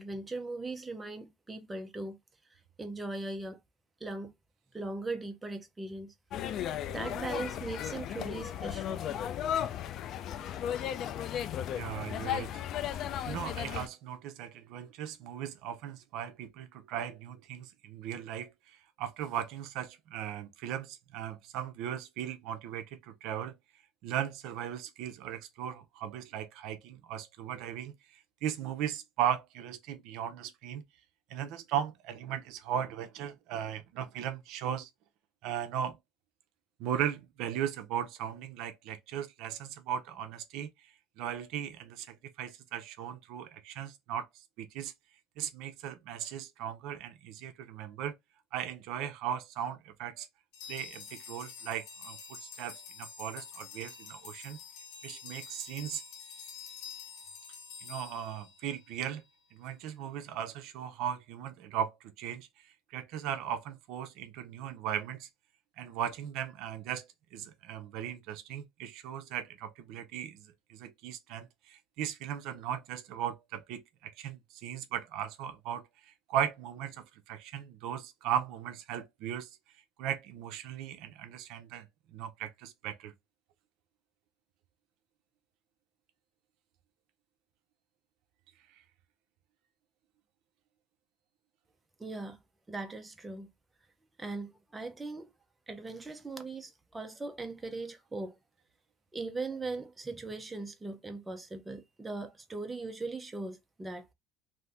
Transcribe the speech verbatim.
Adventure movies remind people to enjoy a young, long, longer, deeper experience. That balance makes them truly special. Project है project project ऐसा school में रहता ना No, वैसे I करके also noticed that adventures movies often inspire people to try new things in real life. After watching such uh, films, uh, some viewers feel motivated to travel, learn survival skills, or explore hobbies like hiking or scuba diving. These movies spark curiosity beyond the screen. Another strong element is how adventure, uh, you know, film shows, uh, you know, moral values about sounding like lectures, lessons about honesty, loyalty, and the sacrifices are shown through actions, not speeches. This makes the message stronger and easier to remember. I enjoy how sound effects play a big role, like uh, footsteps in a forest or waves in the ocean, which makes scenes you know, uh, feel real. Adventures movies also show how humans adapt to change. Characters are often forced into new environments, and watching them uh, just is um, very interesting. It shows that adaptability is, is a key strength. These films are not just about the big action scenes, but also about quiet moments of reflection. Those calm moments help viewers connect emotionally and understand the you know characters better. Yeah, that is true. And I think adventurous movies also encourage hope. Even when situations look impossible, the story usually shows that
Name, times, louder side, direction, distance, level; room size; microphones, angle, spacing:
voice 1, 0.0-2.2 2.8-3.6 4.0-4.3 4.7-6.1 6.8-9.1 92.0-92.4 92.7-93.5 94.2-95.3 95.7-98.4 99.1-104.1, right 2 dB, 10° right, 0.6 m, -39 dB
sound 1, 6.3-13.9, left 10 dB, 50° left, 0.3 m, -35 dB
voice 2, 11.8-12.6 12.9-13.0 13.3-23.5 24.0-30.8 31.3-34.9 35.4-36.0 36.8-40.9 41.2-44.9 45.4-48.1 48.5-50.3 50.7-54.6 55.0-56.0 57.8-59.2 59.5-62.5 62.9-65.3 65.8-79.5 80.0-81.9 82.1-83.1, right 9 dB, 65° right, 0.5 m, -37 dB
sound 2, 50.5-59.1, left 6 dB, 75° left, 1.1 m, -47 dB
2.6 x 2.6 x 3.3 m
cardioid pair, 130°, 0 cm